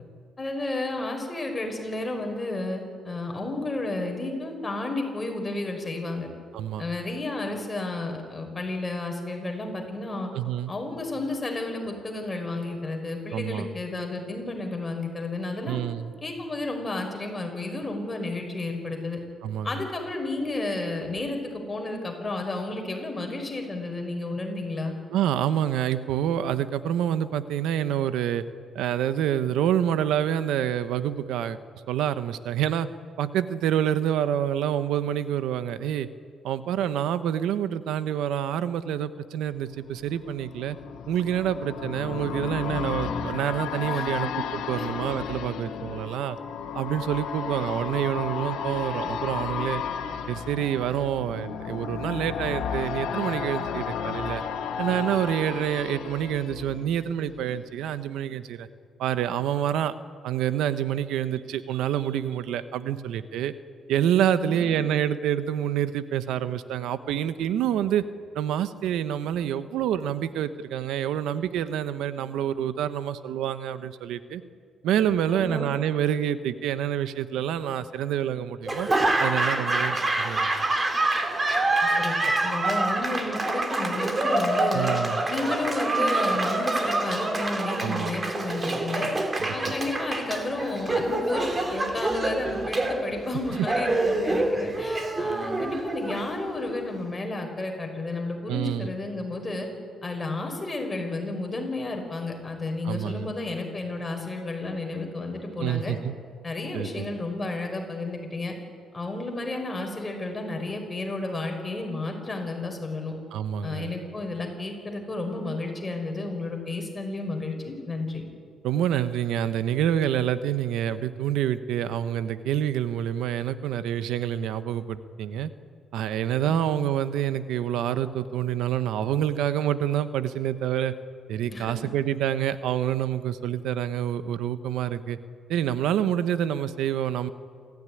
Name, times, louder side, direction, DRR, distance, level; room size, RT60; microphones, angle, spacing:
voice 1, 0.4-6.3 6.8-10.3 10.7-15.8 16.2-19.2 19.6-25.0 43.9-44.3 44.8-44.9 64.3-64.7 75.3-75.7 81.8-82.1 82.4-84.9 85.3-89.1 89.5-99.7 100.0-105.9 106.4-108.5 108.9-113.1 113.6-118.2 126.5-126.6 131.5-131.8, left 2 dB, 25° left, 3 dB, 5.4 m, -32 dB
voice 2, 10.3-10.7 13.3-13.7 15.7-16.1 19.4-19.7 25.1-28.4 28.7-31.6 31.9-32.9 33.2-36.1 36.4-40.8 41.1-44.3 44.7-46.4 46.7-49.8 50.3-54.4 54.8-58.7 59.0-59.9 60.2-63.5 63.9-68.0 68.3-74.4 74.8-78.9 79.2-80.5 84.7-85.2 87.8-88.1 89.4-89.7 98.5-98.9 102.8-103.3 105.6-106.1 106.7-107.1 113.3-113.9 118.6-125.5 125.9-130.9 131.3-135.2 135.5-137.3, right 10 dB, 85° right, 13 dB, 0.9 m, -27 dB
sound 1, 39.6-57.4 57.7-57.8, left 7 dB, 85° left, 2.2 m, -33 dB
Laughter / Applause, 78.7-96.7, right 2 dB, 25° right, 3.3 m, -26 dB
27.5 x 14.5 x 9.9 m, 2.1 s
cardioid pair, 90°, 0 cm